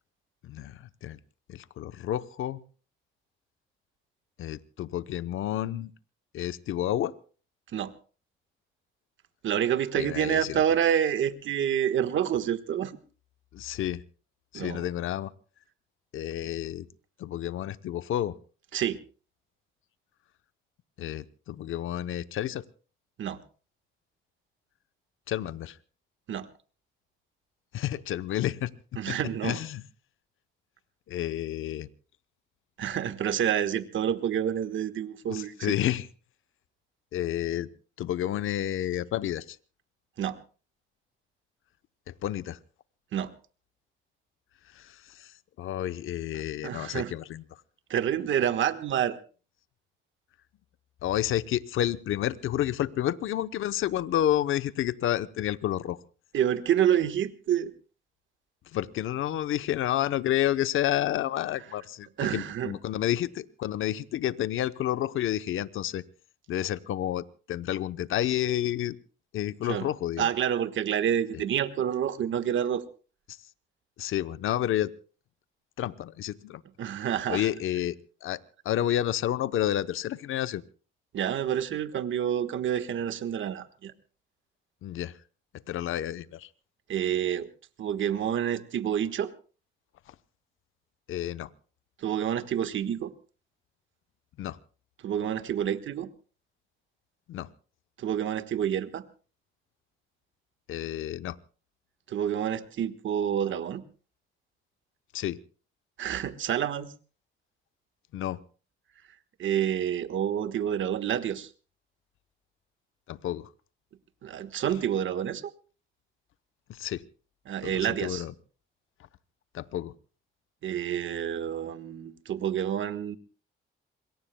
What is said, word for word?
Ya, tiene el color rojo. Eh, ¿tu Pokémon es tipo agua? No. La única pista Ahí que me tiene vaya a decir hasta que ahora es, es que es rojo, ¿cierto? sí, sí, no No. tengo nada más. Eh, ¿tu Pokémon es tipo fuego? Sí. Eh, ¿tu Pokémon es Charizard? No. Charmander. No. Charmeleon. No. Eh, Procede a decir todos los Pokémon de tipo fuego que existen. sí. Eh, ¿tu Pokémon es Rapidash? No. Es Ponyta. No. Ay, eh, no, sabes que me rindo. Te rinde, era Magmar. Ay, sabes que fue el primer, te juro que fue el primer Pokémon que pensé cuando me dijiste que estaba, tenía el color rojo. ¿Y por qué no lo dijiste? Porque no, no dije, no, no creo que sea Magmar. Sí. Es que cuando me dijiste, cuando me dijiste que tenía el color rojo, yo dije, ya, entonces debe ser como, tendrá algún detalle eh, color Claro. rojo, Ah, digo. claro, porque aclaré de que Eh, tenía el color rojo y no que era rojo. Sí, pues no, pero ya, trampa, ¿no? Hiciste trampa. Oye, eh, a- ahora voy a pasar uno, pero de la tercera generación. Ya, me parece que cambió, cambio de generación de la nada. Ya. Ya, esta era la de adivinar. Eh, ¿tu Pokémon es tipo bicho? Eh, no, ¿Tu Pokémon es tipo psíquico? no, ¿Tu Pokémon es tipo eléctrico? no, ¿Tu Pokémon es tipo hierba? eh, no, ¿Tu Pokémon es tipo dragón? sí, ¿Salamence? no, Eh, ¿o tipo dragón? ¿Latios? tampoco, Ah, ¿son tipo dragón eso? sí, Ah, los eh, dos son tipo Latias. dragón, tampoco, Eh, um, ¿tu Pokémon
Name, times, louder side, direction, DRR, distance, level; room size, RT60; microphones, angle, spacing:
voice 1, 0.4-1.2 1.5-2.6 4.4-5.9 6.3-7.1 9.9-10.6 13.5-14.0 14.5-15.3 16.1-16.9 17.2-18.4 21.0-22.6 25.3-25.8 27.7-28.7 29.1-29.2 29.4-29.8 31.1-31.9 35.3-36.1 37.1-37.7 38.0-39.6 42.1-42.6 44.7-47.4 51.0-56.0 58.7-66.0 66.5-69.0 69.3-70.3 73.3-73.4 74.0-74.9 75.8-76.6 77.3-80.6 84.8-85.2 85.7-86.5 90.1-90.2 91.1-91.5 94.4-94.6 97.3-97.5 100.7-101.4 105.1-105.4 108.1-108.4 113.1-113.5 116.7-117.0 117.6-118.3 119.5-119.9, left 12 dB, 75° left, 14 dB, 0.8 m, -30 dB
voice 2, 9.4-13.0 14.5-14.9 18.7-19.0 23.2-23.4 26.3-26.5 29.0-29.6 32.8-35.7 40.2-40.4 43.1-43.3 46.6-47.1 47.9-49.2 56.3-57.7 62.2-62.8 69.7-69.9 70.2-72.8 76.8-77.5 81.1-83.9 86.9-87.5 87.8-89.3 92.0-93.1 95.0-96.1 98.0-99.0 102.1-103.8 106.0-106.9 109.4-111.5 114.2-115.5 117.5-118.2 120.6-123.2, right 9 dB, 65° right, 10 dB, 1.4 m, -28 dB
27.0 x 22.0 x 2.2 m, 0.38 s
cardioid pair, 95°, 21 cm